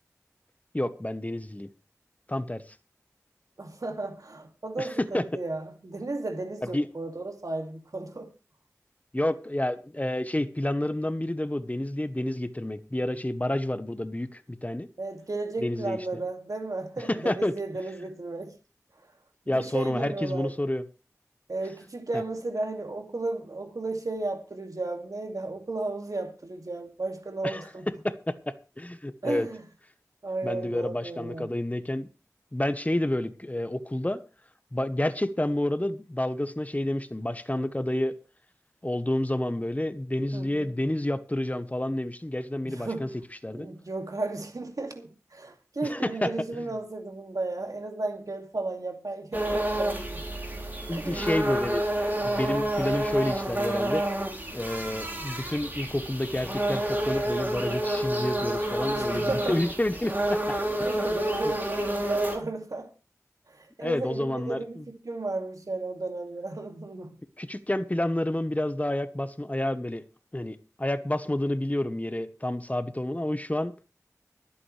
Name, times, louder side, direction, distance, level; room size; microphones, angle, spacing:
voice 1, 0.7-1.7 2.3-2.6 4.8-5.2 6.7-6.9 9.1-14.9 15.6-16.0 17.0-17.5 19.5-20.8 22.1-22.2 27.4-27.6 28.0-29.5 30.4-32.1 32.5-34.2 34.7-38.1 38.8-43.1 43.4-43.7 45.8-46.6 50.9-51.9 52.2-54.0 54.5-60.9 63.8-64.9 67.4-70.0 70.3-73.7, left 1 dB, 25° left, 1.1 m, -29 dB
voice 2, 3.6-8.3 15.0-18.6 19.5-20.5 21.5-27.9 29.2-29.6 30.2-31.5 40.3-40.7 42.6-43.1 43.5-50.2 50.6-51.3 58.9-59.6 60.8-62.9 63.5-67.2, right 2 dB, 85° right, 2.3 m, -34 dB
sound 1, 49.3-62.4, right 1 dB, 30° right, 3.9 m, -29 dB
24.5 x 8.6 x 3.3 m
wide cardioid pair, 45°, 6 cm